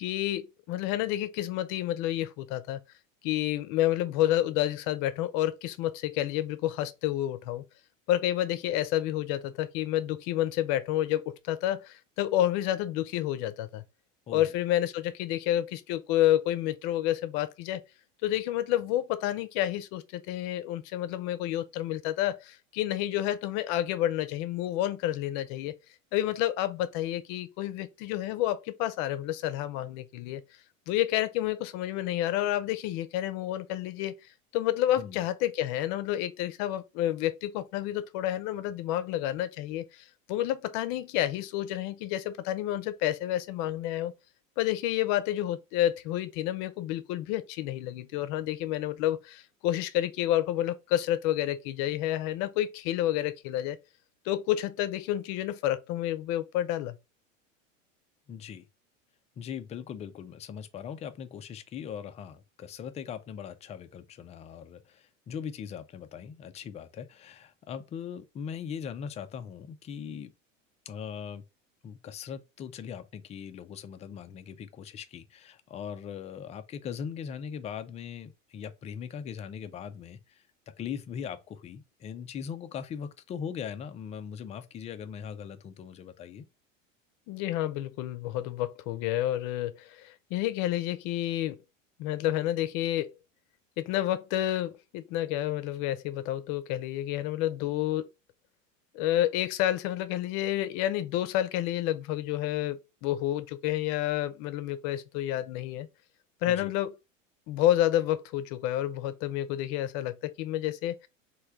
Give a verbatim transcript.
कि मतलब है ना देखिए किस्मत ही मतलब ये होता था कि मैं मतलब बहुत ज़्यादा उदासी के साथ बैठा हूँ और किस्मत से कह लीजिए बिल्कुल हँसते हुए उठा हूँ। पर कई बार देखिए ऐसा भी हो जाता था कि मैं दुखी मन से बैठा हूँ और जब उठता था तब और भी ज़्यादा दुखी हो जाता था। और ओह! फिर मैंने सोचा कि देखिए अगर किसी जो को कोई मित्रों वगैरह से बात की जाए तो देखिए मतलब वो पता नहीं क्या ही सोचते थे, उनसे मतलब मेरे को ये उत्तर मिलता था कि नहीं जो है तुम्हें आगे बढ़ना चाहिए, मूव ऑन कर लेना चाहिए। अभी मतलब आप बताइए कि कोई व्यक्ति जो है वो आपके पास आ रहा है मतलब सलाह माँगने के लिए। वो ये कह रहा है कि मेरे को समझ में नहीं आ रहा और आप देखिए ये कह रहे हैं मूव ऑन कर लीजिए। तो मतलब आप हुँ। चाहते क्या हैं? है ना? मतलब एक तरीके से आप अ, व्यक्ति को अपना भी तो थोड़ा है ना मतलब दिमाग लगाना चाहिए। वो मतलब पता नहीं क्या ही सोच रहे हैं कि जैसे पता नहीं मैं उनसे पैसे-वैसे माँगने आया हूँ। पर देखिए ये बातें जो होत अ, थी हुई थी ना मेरे को बिल्कुल भी अच्छी नहीं लगी थी और हाँ, देखिए मैंने मतलब कोशिश करी कि एक बार को मतलब कसरत वगैरह की जाए, है है ना? कोई खेल वगैरह खेला जाए। तो कुछ हद तक देखिए उन चीज़ों ने फ़र्क तो मेरे पे ऊपर डाला। जी। जी, बिल्कुल, बिल्कुल, मैं समझ पा रहा हूँ कि आपने कोशिश की और हाँ, कसरत एक आपने बड़ा अच्छा विकल्प चुना और जो भी चीज़ें आपने बताई, अच्छी बात है। अब मैं ये जानना चाहता हूँ कि अ, कसरत तो चलिए आपने की, लोगों से मदद माँगने की भी कोशिश की और आपके कज़िन के जाने के बाद में या प्रेमिका के जाने के बाद में तकलीफ़ भी आपको हुई। इन चीज़ों को काफ़ी वक़्त तो हो गया है ना? म मुझे माफ़ कीजिए अगर मैं यहाँ गलत हूँ तो मुझे बताइए? जी हाँ, बिल्कुल, बहुत वक़्त हो गया है और यही कह लीजिए कि मतलब है ना देखिए, इतना वक़्त इतना क्या मतलब ऐसे ही बताऊँ तो कह लीजिए कि है ना मतलब दो अ, एक साल से मतलब कह लीजिए यानी दो साल कह लीजिए लगभग जो है वो हो चुके हैं या मतलब मेरे को ऐसे तो याद नहीं है। पर है ना जी। मतलब बहुत ज़्यादा वक़्त हो चुका है और बहुत मेरे को देखिए ऐसा लगता है कि मैं जैसे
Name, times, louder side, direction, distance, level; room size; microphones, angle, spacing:
voice 1, 0.0-2.8 3.2-7.6 8.1-13.8 14.3-17.8 18.2-25.8 26.1-30.4 30.9-34.2 34.5-44.1 44.6-53.8 54.2-56.9 87.3-91.6 92.0-93.1 93.8-98.1 98.9-105.9 106.4-106.9 107.5-111.1, left 13 dB, 50° left, 0.6 m, -29 dB
voice 2, 58.3-58.7 59.4-70.3 70.9-71.4 71.8-80.4 80.8-86.5 106.5-106.7, left 7 dB, 20° left, 0.3 m, -40 dB
3.2 x 2.4 x 3.5 m
hypercardioid pair, 95°, 39 cm